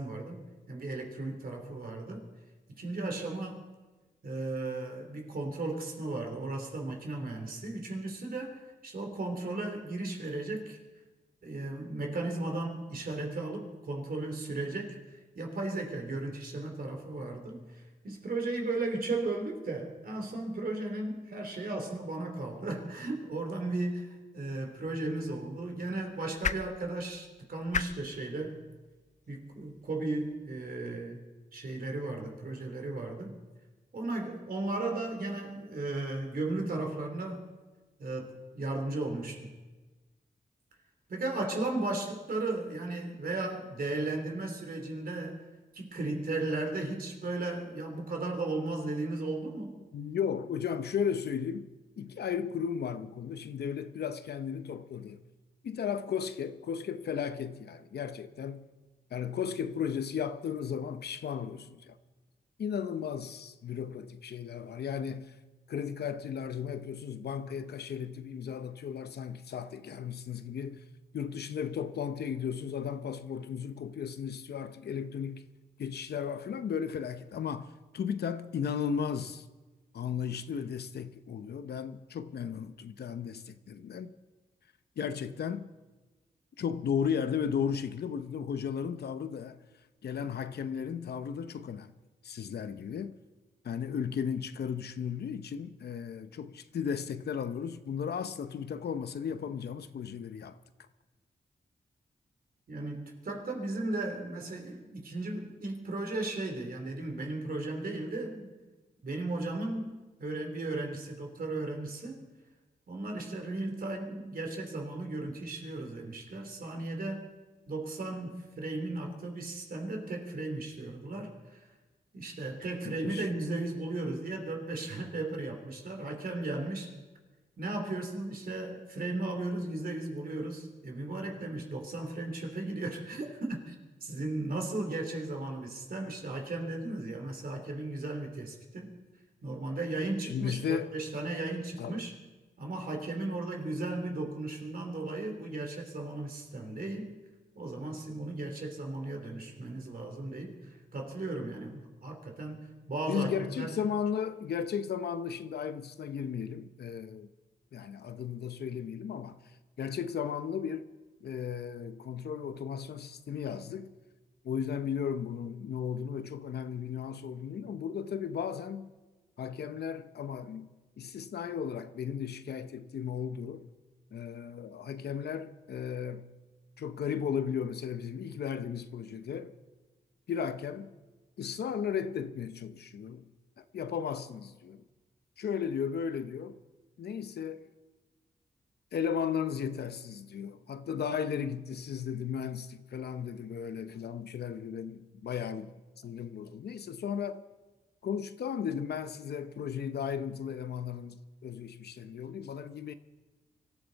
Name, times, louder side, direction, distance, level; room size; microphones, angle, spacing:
voice 1, 0.0-2.2 2.7-3.6 4.2-10.8 11.4-15.0 15.3-28.6 29.3-31.2 31.5-33.4 33.9-37.5 38.0-39.5 41.1-45.4 45.7-49.8 102.7-108.5 109.0-112.2 112.9-117.3 117.7-121.7 122.1-126.9 127.6-133.7 134.0-139.0 139.4-142.1 142.6-147.1 147.5-153.7, right 2 dB, 65° right, 3.3 m, -36 dB
sound 1, 24.6-30.8, left 6 dB, 50° left, 0.5 m, -41 dB
voice 2, 49.9-51.7 52.0-55.2 55.6-58.7 59.1-62.0 62.6-65.4 65.7-70.8 71.1-75.4 75.8-79.4 79.9-84.1 85.0-85.7 86.6-89.6 90.0-91.9 92.2-93.2 93.6-100.6 122.8-123.3 140.2-140.9 141.8-142.0 153.1-157.3 157.7-159.4 159.8-160.9 161.2-163.9 164.4-168.9 169.4-170.7 171.0-173.7 174.1-176.3 176.8-179.5 180.3-180.9 181.4-183.3 183.6-184.8 185.4-186.6 187.0-187.7 188.9-197.4 198.0-202.9, left 7 dB, 90° left, 0.8 m, -35 dB
24.5 x 14.0 x 4.1 m
wide cardioid pair, 85°, 16 cm